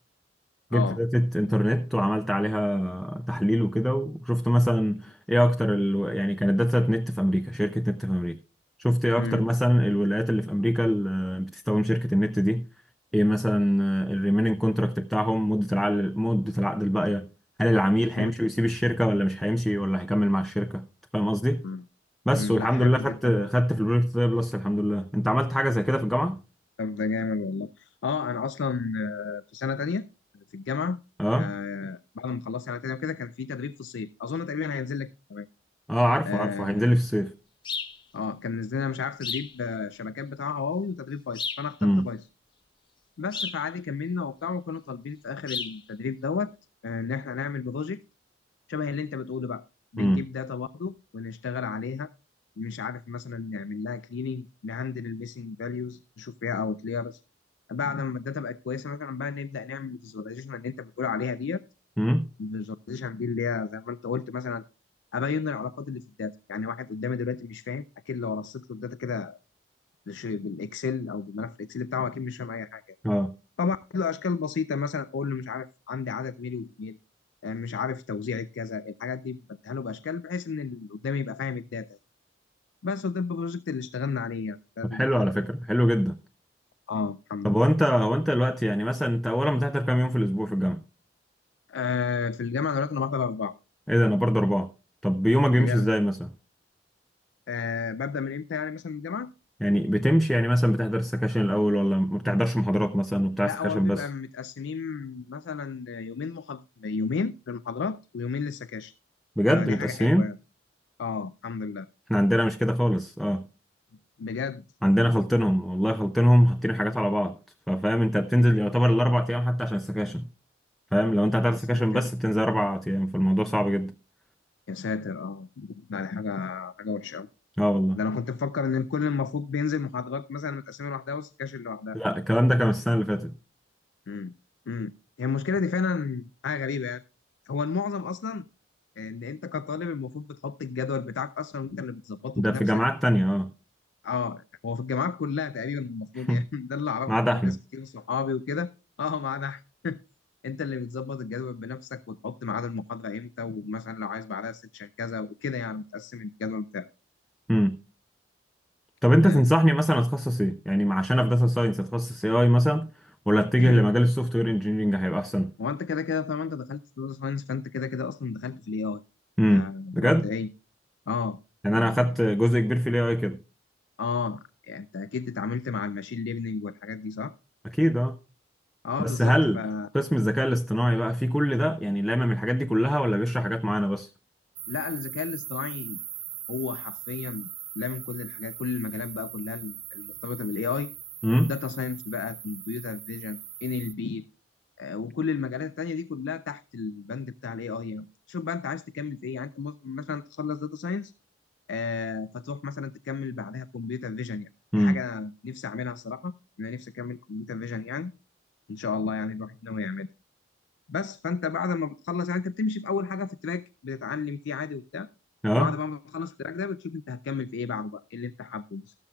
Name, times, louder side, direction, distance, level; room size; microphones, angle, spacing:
voice 1, 0.7-8.4 8.8-12.7 13.1-17.3 17.6-20.9 21.1-21.6 22.3-26.4 31.2-31.5 35.9-37.3 41.8-42.1 50.0-50.2 62.0-62.3 73.0-73.3 84.8-86.2 87.4-90.8 93.9-94.7 95.0-96.3 99.6-104.0 109.4-110.3 112.1-113.4 114.8-117.4 117.7-120.3 120.9-123.9 127.6-128.0 131.9-133.3 142.4-143.5 146.2-146.5 147.1-147.6 157.5-157.8 159.0-162.9 163.3-165.5 169.4-169.7 169.9-170.3 171.6-173.4 177.7-178.2 179.0-179.6 179.9-184.1 191.2-191.5 204.7-205.0 215.4-215.7, equal, ahead, 0.4 m, -23 dB
voice 2, 22.4-23.5 26.8-30.1 30.5-31.0 31.4-35.5 36.3-36.9 38.1-42.2 43.2-46.6 46.8-48.0 48.7-49.6 49.9-52.1 52.6-57.2 57.7-61.6 62.4-64.6 65.1-69.4 70.1-73.0 73.6-77.0 77.4-82.0 82.8-85.3 86.9-87.6 91.7-93.5 95.6-95.9 97.5-99.3 103.4-108.9 109.5-110.4 111.0-111.9 114.2-114.6 118.4-118.5 121.7-122.0 124.7-127.3 127.9-132.0 134.1-134.3 134.7-137.0 137.5-138.4 139.0-142.8 144.0-147.1 147.4-148.7 149.0-150.0 150.4-156.9 159.2-159.4 163.6-163.9 165.6-169.0 169.5-170.5 171.1-171.4 171.7-172.0 174.0-177.3 178.8-179.9 184.7-186.0 186.5-187.5 187.8-190.9 191.4-194.2 194.8-201.1 201.7-204.5 204.8-208.1 208.7-210.1 210.9-215.1 215.5-218.9, left 5 dB, 85° left, 0.4 m, -32 dB
sound 1, 37.6-38.0 39.2-39.6 41.3-41.7 43.3-43.6 45.5-45.8, left 5 dB, 25° left, 0.8 m, -32 dB
sound 2, 184.6-193.9, right 11 dB, 40° right, 0.8 m, -40 dB
13.5 x 12.5 x 2.3 m
head